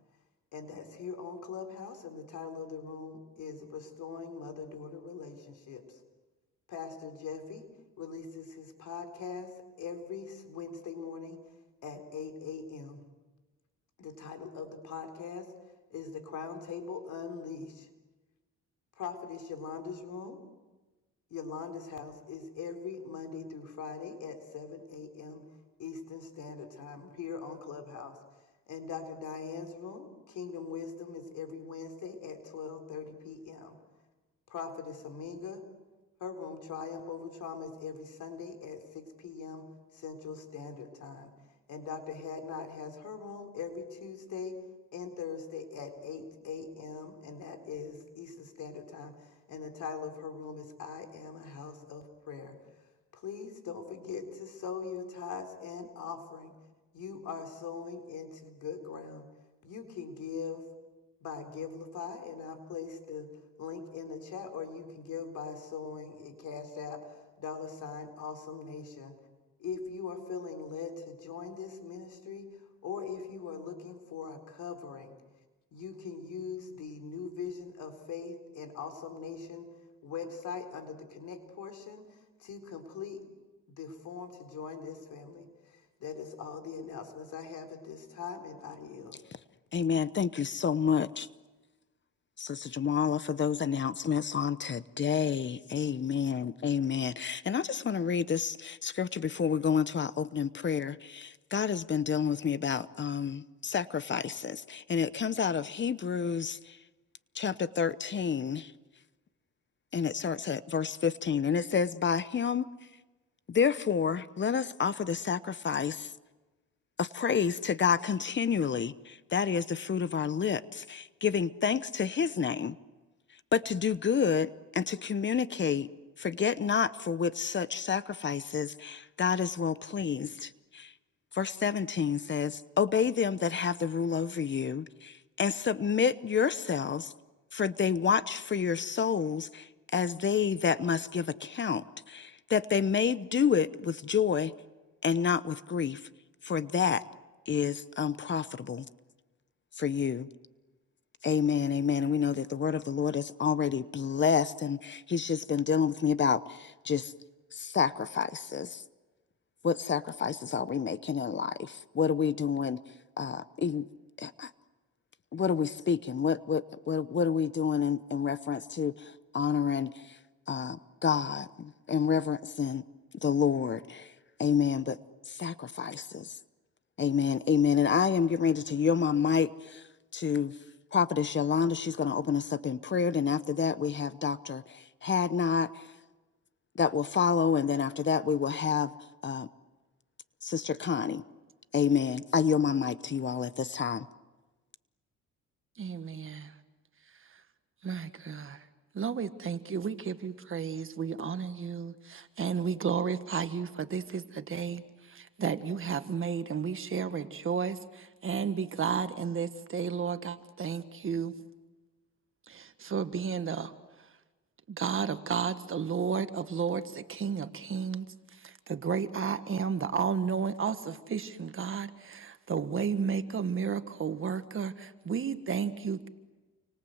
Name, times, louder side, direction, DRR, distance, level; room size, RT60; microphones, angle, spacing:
voice 1, 0.5-6.0 6.7-7.7 8.0-11.4 11.8-13.0 14.0-15.5 15.9-17.9 19.0-20.4 21.3-25.4 25.8-28.2 28.7-33.8 34.5-35.7 36.2-39.7 39.9-41.3 41.7-44.6 44.9-52.6 53.1-56.5 56.9-59.3 59.6-60.6 61.2-63.3 63.6-69.2 69.6-75.1 75.7-79.7 80.0-83.2 83.8-89.2, left 6 dB, 75° left, 6 dB, 4.2 m, -41 dB
voice 2, 89.7-91.3 92.4-106.8 107.3-108.7 109.9-112.6 113.5-116.1 117.0-122.8 123.5-125.9 126.2-130.9 131.3-137.1 137.5-144.5 145.0-146.0 146.4-147.0 147.5-148.9 149.8-150.3 151.2-157.1 157.5-158.8 159.6-162.8 163.2-163.8 164.2-164.5 165.3-170.2 170.5-172.8 173.2-174.1 174.4-175.0 175.3-176.3 177.0-179.8 180.1-180.5 180.9-185.8 186.8-188.9 189.2-189.5 190.4-191.2 191.7-194.1, left 7 dB, 40° left, 16 dB, 0.9 m, -29 dB
voice 3, 195.8-196.5 197.8-198.6 198.9-204.8 205.1-211.3 212.5-213.7 214.7-218.0 218.4-226.1, right 6 dB, 45° right, 11 dB, 1.6 m, -32 dB
30.0 x 25.0 x 8.0 m, 1.2 s
cardioid pair, 90°, 30 cm